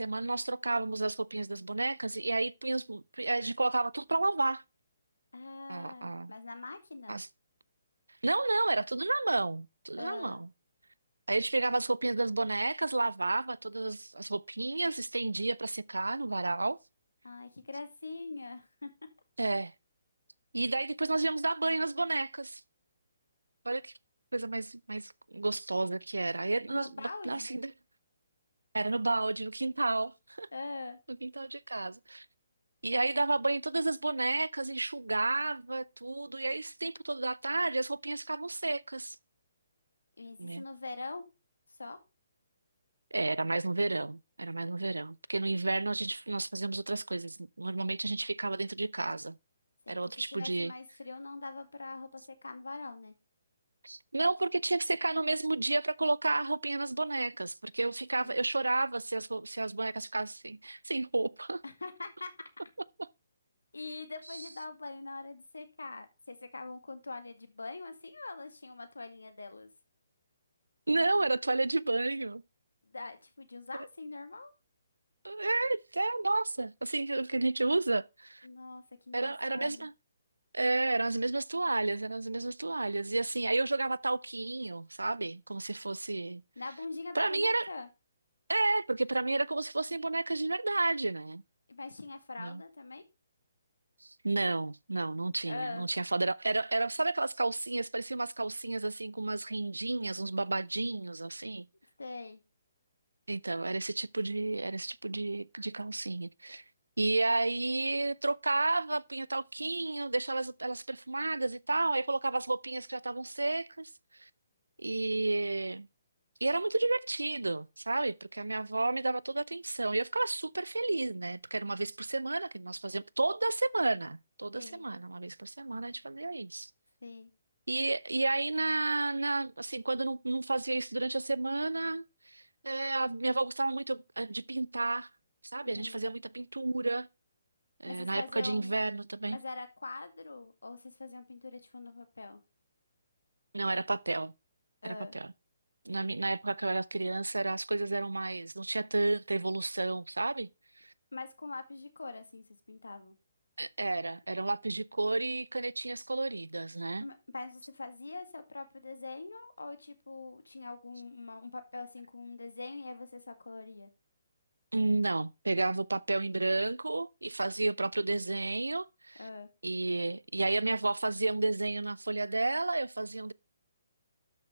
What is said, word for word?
semana nós trocávamos as roupinhas das bonecas e aí punhamos- a gente colocava tudo pra lavar. Ah, A- a- mas na máquina? as- Não, não, era tudo na mão, tudo na Ah, mão. Aí a gente pegava as roupinhas das bonecas, lavava todas as roupinhas, estendia pra secar no varal. ai, que gracinha. É. E daí depois nós íamos dar banho nas bonecas. Olha que coisa mais, mais gostosa que era. Aí No nós, balde? assim, era no balde, no quintal, Ah, no quintal de casa. E aí dava banho em todas as bonecas, enxugava tudo. E aí esse tempo todo da tarde as roupinhas ficavam secas, mas isso né? no verão só? É, era mais no verão, era mais no verão. Porque no inverno a gente, nós fazíamos outras coisas. Normalmente a gente ficava dentro de casa. Sim, Era que outro se tipo tivesse de. mais frio não dava pra roupa secar no varal, né? Não, porque tinha que secar no mesmo dia para colocar a roupinha nas bonecas. Porque eu ficava, eu Sim. chorava se as, rou- se as bonecas ficassem sem roupa. E depois de dar o banho na hora de secar, vocês secavam com toalha de banho assim ou elas tinham uma toalhinha delas? Não, era toalha de banho. Da, tipo, de usar assim, normal? É, nossa, assim que que a gente usa, Nossa, que era, era a engraçado. mesma. É, eram as mesmas toalhas, eram as mesmas toalhas. E assim, aí eu jogava talquinho, sabe? Como se fosse. Na bundinha da Pra mim era. boneca? É, porque pra mim era como se fossem bonecas de verdade, né? Mas tinha Não, fralda também? não, não, não tinha. Não Ah, tinha foda. Era, era, era- sabe aquelas calcinhas? Pareciam umas calcinhas assim, com umas rendinhas, uns babadinhos, assim. sei. Então, era esse tipo de, era esse tipo de, de calcinha. E aí trocava, punha talquinho, deixava elas, elas perfumadas e tal, aí colocava as roupinhas que já estavam secas. E, e era muito divertido, sabe? Porque a minha avó me dava toda a atenção. E eu ficava super feliz, né? Porque era uma vez por semana que nós fazíamos, toda semana, toda Sim, semana, uma vez por semana a gente fazia isso. sim. E, e aí, na, na- assim, quando não, não fazia isso durante a semana, é, a minha avó gostava muito é, de pintar, sabe? A gente Hum. fazia muita pintura, Mas é, vocês na época de faziam. inverno Mas também. era quadro ou vocês faziam pintura tipo no papel? Não, era papel, era Ah, papel. Na, mi- na época que eu era criança, era, as coisas eram mais, não tinha tanta evolução, sabe? mas com lápis de cor, assim, vocês pintavam. Era, era um lápis de cor e canetinhas coloridas, né? Ma- Mas você fazia seu próprio desenho ou tipo tinha algum uma- um papel assim com um desenho e aí você só coloria? Não, pegava o papel em branco e fazia o próprio desenho. Ah, E, e aí a minha avó fazia um desenho na folha dela, eu fazia um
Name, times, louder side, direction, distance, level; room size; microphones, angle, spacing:
voice 1, 0.0-4.6 5.7-6.3 7.1-7.3 8.2-10.5 11.3-16.8 19.4-19.7 20.5-22.6 23.7-23.9 24.3-27.7 28.7-30.5 31.2-32.3 32.8-39.2 40.4-40.6 43.1-49.4 49.9-50.7 53.8-61.6 70.9-72.4 75.2-78.5 79.1-79.9 80.5-86.4 87.1-87.7 88.5-91.4 92.4-92.6 94.0-101.7 103.3-106.6 107.0-113.9 114.2-114.3 114.8-115.9 116.4-126.7 127.7-135.1 135.5-137.1 137.8-139.4 143.5-144.3 144.8-145.3 145.9-150.5 153.6-157.0 164.7-169.2 169.6-173.3, right 2 dB, 85° right, 0.4 m, -31 dB
voice 2, 5.3-7.2 10.0-10.4 17.2-18.9 26.7-27.6 30.5-31.0 40.2-41.2 41.7-42.0 49.9-53.1 58.2-58.4 61.6-62.5 63.7-69.7 72.8-74.5 78.4-79.9 86.6-87.9 91.7-93.0 95.5-95.9 102.0-102.4 124.5-124.9 127.0-127.3 135.6-136.0 137.9-138.7 139.3-142.4 144.8-145.2 151.1-153.1 157.0-163.9 169.2-169.5, left 3 dB, 85° left, 2.0 m, -43 dB
12.5 x 6.4 x 3.3 m
figure-of-eight pair, 140°, 0 cm